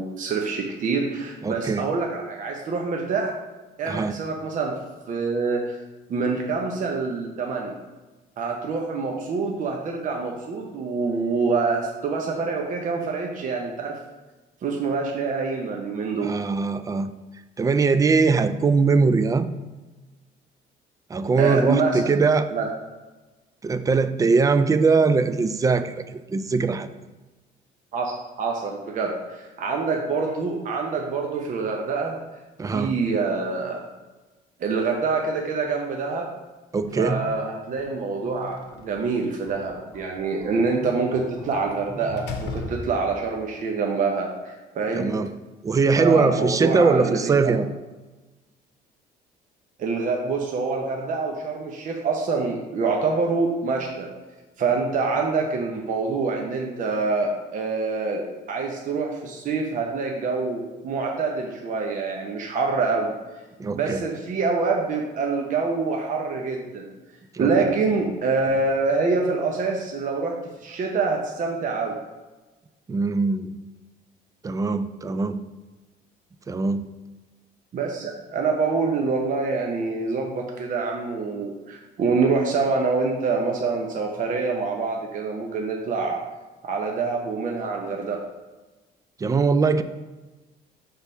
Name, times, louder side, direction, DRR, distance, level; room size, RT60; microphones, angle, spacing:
voice 1, 0.0-3.3 3.8-4.7 5.1-5.8 6.1-7.7 8.4-14.0 14.6-16.3 21.4-22.1 22.5-22.7 27.9-32.2 32.7-33.8 34.6-36.3 36.9-45.1 45.9-47.6 49.8-54.1 54.6-63.1 63.7-66.9 67.4-70.3 70.6-72.0 77.7-86.2 86.6-88.2, right 4 dB, 50° right, 1 dB, 0.8 m, -26 dB
voice 2, 1.4-1.8 3.9-4.1 16.2-17.1 17.6-19.5 21.1-22.5 23.6-26.9 32.6-32.9 36.7-37.2 44.9-45.3 45.6-47.7 63.6-64.0 67.3-67.5 72.9-73.6 74.4-75.4 76.5-76.9 89.2-89.8, right 4 dB, 20° right, 11 dB, 0.4 m, -21 dB
sound 1, 36.8-42.6, left 1 dB, 25° left, 0.9 m, -42 dB
Slam, 38.3-39.4 41.5-41.7 42.2-43.4, left 3 dB, 85° left, 0.8 m, -36 dB
5.7 x 3.5 x 5.5 m, 1.2 s
cardioid pair, 110°, 17 cm